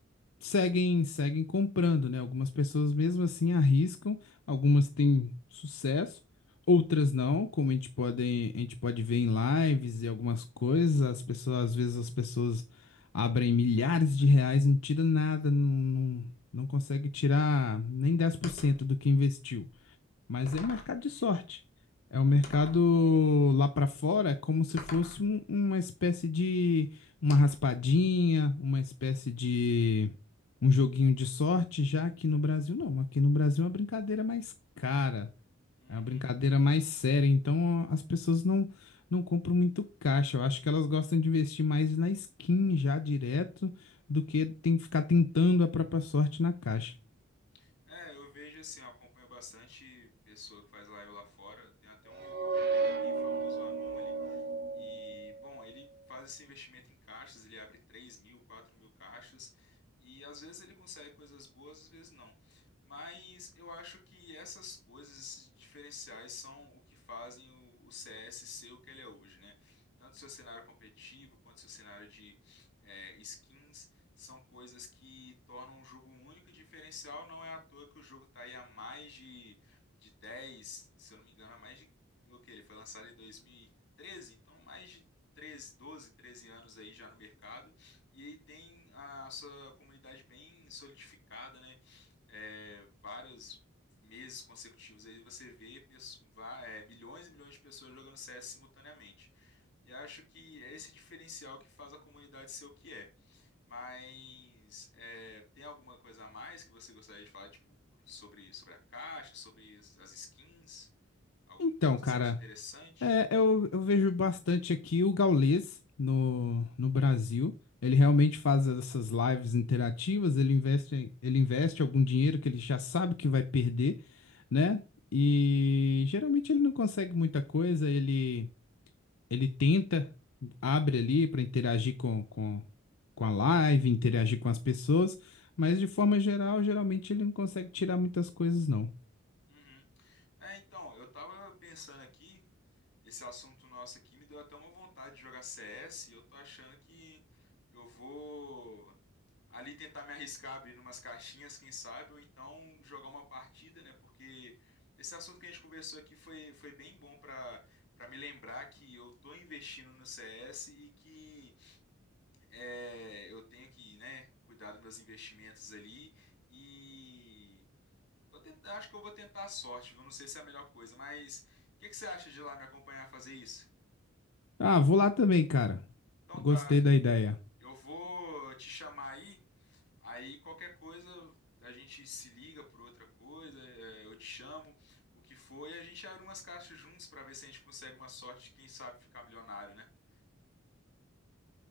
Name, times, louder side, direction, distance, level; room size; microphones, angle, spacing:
voice 1, 0.4-4.2 4.5-6.2 6.7-12.6 13.1-16.2 16.5-19.7 20.3-21.6 22.1-30.1 30.6-35.3 35.9-46.9 111.6-112.4 113.0-117.5 117.8-123.9 124.5-124.8 125.1-128.5 129.3-130.1 130.4-132.6 133.2-138.9 174.6-175.8 176.4-177.4, left 4 dB, 85° left, 0.6 m, -28 dB
sound 1, 18.4-18.9 19.7-19.8 20.5-21.0 22.4-22.9 24.8-25.3 27.3-27.7, left 3 dB, 35° left, 2.1 m, -44 dB
voice 2, 35.8-36.2 47.6-54.4 54.7-73.9 74.2-81.9 82.2-83.7 84.0-85.0 85.4-93.6 94.0-107.8 108.0-110.9 111.5-113.2 139.5-142.4 143.0-148.9 149.5-161.8 162.5-167.6 168.3-173.7 176.3-176.8 177.6-189.9, left 3 dB, 55° left, 3.1 m, -49 dB
sound 2, 52.1-55.7, right 4 dB, 50° right, 0.9 m, -34 dB
7.6 x 5.2 x 5.0 m
head